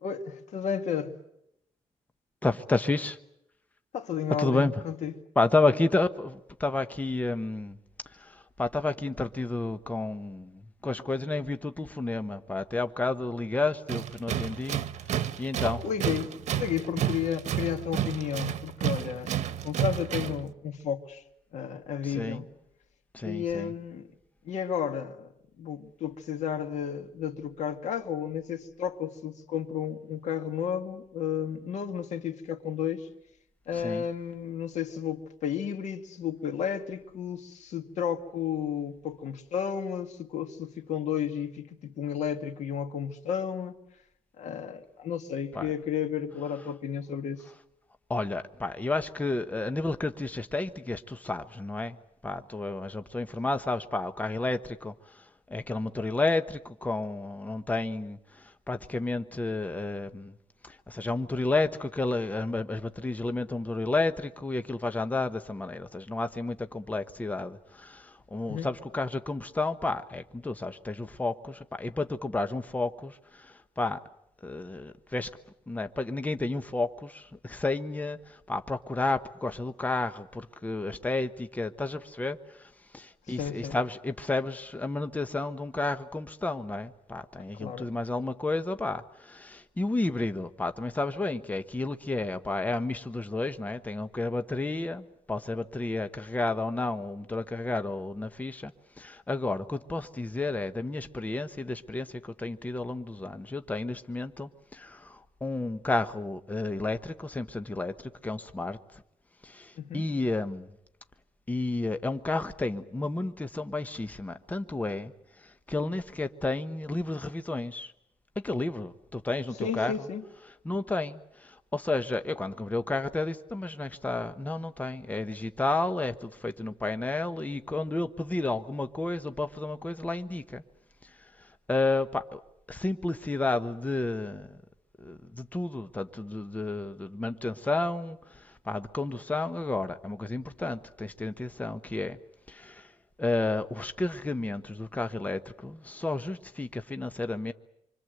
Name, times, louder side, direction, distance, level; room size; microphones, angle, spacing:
voice 1, 0.0-1.2 3.9-5.1 15.6-21.2 21.5-22.5 23.2-24.0 24.4-25.3 25.6-33.1 33.7-43.8 44.4-47.5 68.5-68.7 83.3-83.8 87.5-87.9 109.8-110.0 119.6-120.2, left 8 dB, 90° left, 2.2 m, -32 dB
voice 2, 2.4-3.2 4.4-4.8 5.4-7.8 8.1-15.8 22.0-22.4 23.1-23.7 33.7-34.0 45.5-45.7 48.1-52.0 52.2-60.3 60.6-74.0 74.4-75.3 75.7-108.8 109.4-110.7 111.5-117.9 118.4-120.1 120.6-130.6 131.0-132.4 132.7-134.6 135.0-142.2 142.5-142.9 143.2-147.5, left 2 dB, 15° left, 1.1 m, -31 dB
Tools, 13.9-20.5, right 10 dB, 80° right, 1.2 m, -31 dB
27.0 x 25.0 x 7.9 m
wide cardioid pair, 155°, 12 cm